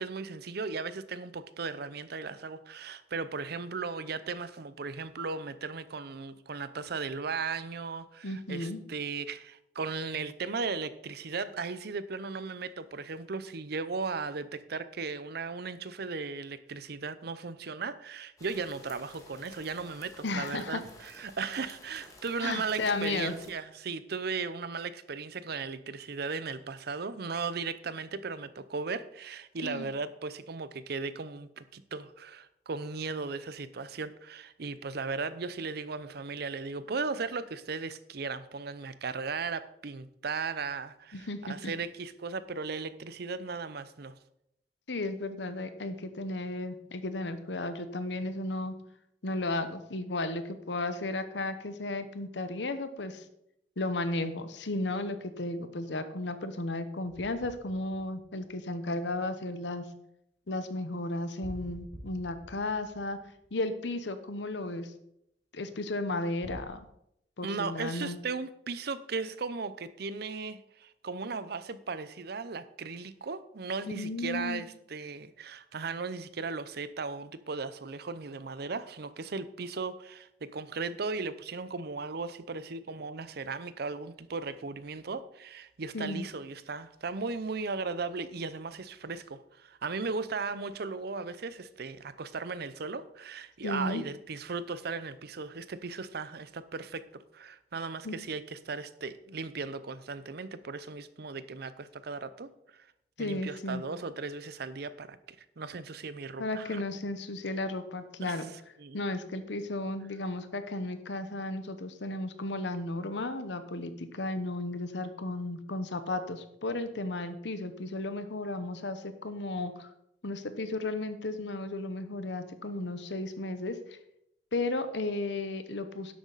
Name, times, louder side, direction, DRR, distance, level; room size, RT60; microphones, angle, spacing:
voice 1, 0.0-44.1 67.4-97.0 97.3-102.9 103.2-105.2 105.6-106.8 108.2-108.4 108.8-109.0, right 4 dB, 65° right, 14 dB, 0.7 m, -37 dB
voice 2, 8.2-8.8 20.2-20.8 22.4-23.3 29.6-29.9 41.1-41.7 44.9-48.7 49.2-53.2 53.8-59.8 60.5-63.2 63.5-64.9 65.5-66.8 67.4-68.2 73.9-74.6 85.9-86.2 93.6-94.0 98.0-98.2 103.2-103.8 106.4-108.5 108.9-119.9 120.2-124.0 124.5-126.1, left 2 dB, 85° left, 10 dB, 1.0 m, -34 dB
sound 1, 18.4-23.5, left 2 dB, 20° left, 1.9 m, -54 dB
sound 2, 57.1-58.9 61.4-63.9 66.4-66.6, equal, 40° left, 2.4 m, -47 dB
11.0 x 7.9 x 4.1 m, 0.79 s
head